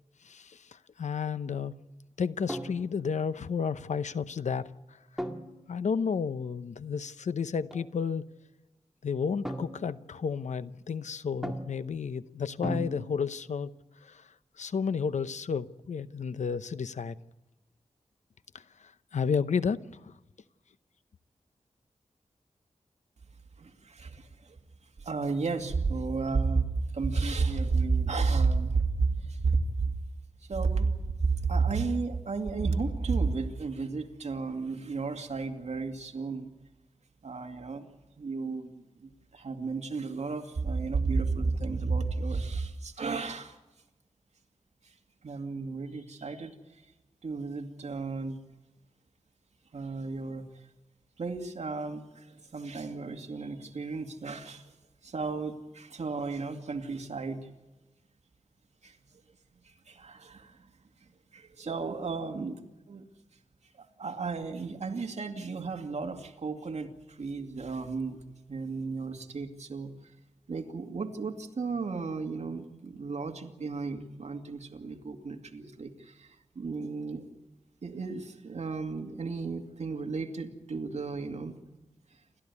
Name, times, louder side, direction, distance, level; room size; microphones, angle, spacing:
voice 1, 0.2-1.7 2.2-4.7 5.7-8.3 9.0-13.7 14.0-14.3 14.6-17.2 18.5-20.1, left 6 dB, 90° left, 0.8 m, -32 dB
sound 1, 2.5-3.2 5.2-5.8 7.7-7.9 9.5-10.2 11.4-12.1 12.6-13.6, right 1 dB, 5° right, 2.0 m, -38 dB
voice 2, 23.6-24.6 25.0-29.9 30.5-36.5 37.2-37.9 38.2-43.6 44.8-44.9 45.2-46.6 47.2-48.4 49.7-50.4 51.2-54.6 55.0-57.5 58.8-59.0 59.6-60.7 61.3-62.6 62.9-63.0 63.8-68.2 68.5-69.9 70.5-77.3 77.8-81.6, right 4 dB, 70° right, 2.4 m, -32 dB
28.5 x 13.5 x 9.7 m
wide cardioid pair, 110°, 12 cm